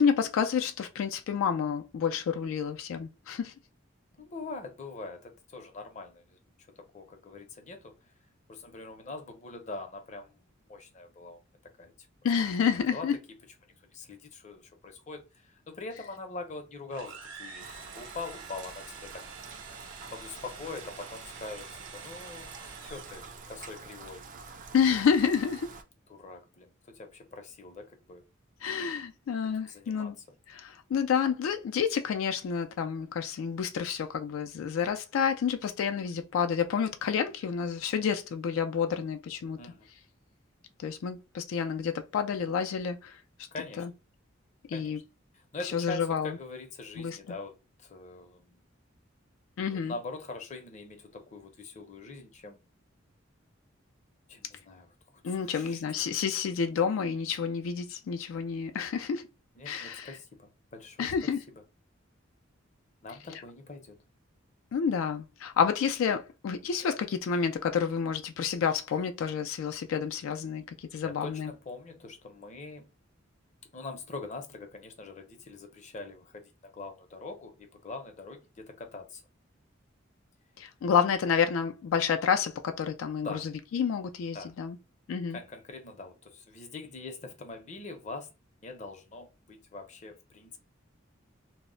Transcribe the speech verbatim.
Мне подсказывает, что, в принципе, мама больше рулила всем. Ну, бывает, бывает. Это тоже нормально. Ничего такого, как говорится, нету. Просто, например, у нас бабуля, да, она прям мощная была у меня такая, типа, какие-то дела такие, почему никто не следит, что, что происходит. Но при этом она, благо, вот не ругалась за такие вещи. Типа, упал, упал, она тебя так подуспокоит, а потом скажет, типа, ну, что ты косой кривой, дурак, блин. Кто тебя вообще просил, да, как бы А, этим ну заниматься? ну да, да, дети, конечно, там, мне кажется, им быстро все как бы за зарастает, они же постоянно везде падают. Я помню, вот коленки у нас все детство были ободранные почему-то. Мгм. То есть мы постоянно где-то падали, лазили, что-то, Конечно, конечно. и Но это все часть, вот как заживало говорится, жизни, быстро. да, вот э, тут Мгм. наоборот хорошо именно иметь вот такую вот веселую жизнь, чем, чем не знаю, вот какую-то Ну, чем, не знаю, скучную. си си сидеть дома и ничего не видеть, ничего не Нет, нет, спасибо. Большое спасибо. Нам такое не пойдет. Ну да. А вот если в есть у вас какие-то моменты, которые вы можете про себя вспомнить, тоже с велосипедом связанные, какие-то Я точно забавные? помню то, что мы, ну, нам строго-настрого, конечно же, родители запрещали выходить на главную дорогу и по главной дороге где-то кататься. Главное, это, наверное, большая трасса, по которой там и Да, грузовики могут ездить, да. да? Мгм. Кон- конкретно, да. Вот, то есть везде, где есть автомобили, вас не должно быть вообще в принципе.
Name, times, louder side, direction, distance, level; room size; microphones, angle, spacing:
voice 1, 0.0-3.5 12.2-13.1 24.7-25.7 28.6-30.2 30.5-39.6 40.8-43.2 43.8-43.9 44.7-45.0 45.7-46.4 47.0-47.2 49.6-49.9 55.2-59.3 59.7-60.1 61.0-61.4 64.7-71.5 80.6-84.8 85.1-85.4, left 7 dB, 85° left, 0.3 m, -29 dB
voice 2, 4.1-6.4 6.8-7.9 8.5-11.9 12.6-13.1 13.9-19.3 20.1-22.5 22.8-24.3 26.1-28.2 29.7-30.2 39.6-39.8 43.5-43.9 44.7-45.0 45.3-48.6 49.7-52.6 54.3-54.9 55.2-56.1 59.6-61.6 63.0-64.0 71.0-72.9 73.7-79.2 83.2-83.5 84.3-84.5 85.3-88.3 88.6-90.6, left 3 dB, 35° left, 0.6 m, -43 dB
sound 1, 16.9-23.6, right 5 dB, 70° right, 0.7 m, -47 dB
Rain, 17.6-25.8, right 4 dB, 40° right, 0.4 m, -47 dB
2.1 x 2.0 x 3.6 m
head